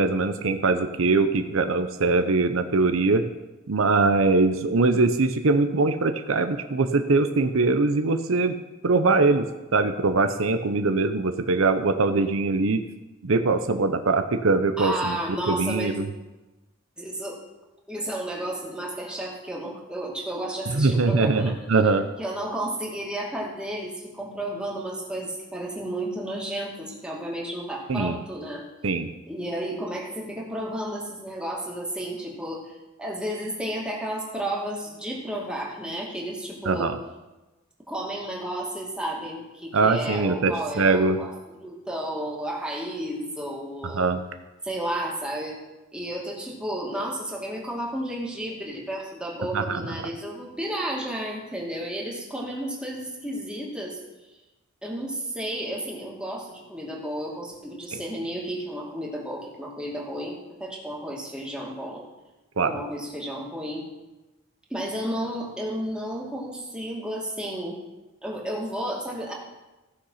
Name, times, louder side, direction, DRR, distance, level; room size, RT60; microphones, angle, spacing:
voice 1, 0.0-3.3 3.7-8.5 8.8-12.9 13.2-15.2 15.5-16.1 20.7-22.1 27.9-28.2 28.8-29.1 36.7-37.0 39.7-41.2 43.9-44.2 49.5-49.8 57.9-58.0 62.6-62.8, right 3 dB, 75° right, 9 dB, 0.7 m, -22 dB
voice 2, 14.8-16.0 17.0-17.4 17.9-21.5 22.2-28.6 29.3-32.6 33.0-36.9 37.9-41.3 41.6-44.1 44.6-45.5 45.9-54.0 54.8-62.0 62.6-63.8 64.7-67.8 68.2-69.3, right 1 dB, 5° right, -3 dB, 2.4 m, -32 dB
15.5 x 6.6 x 5.7 m, 1.1 s
head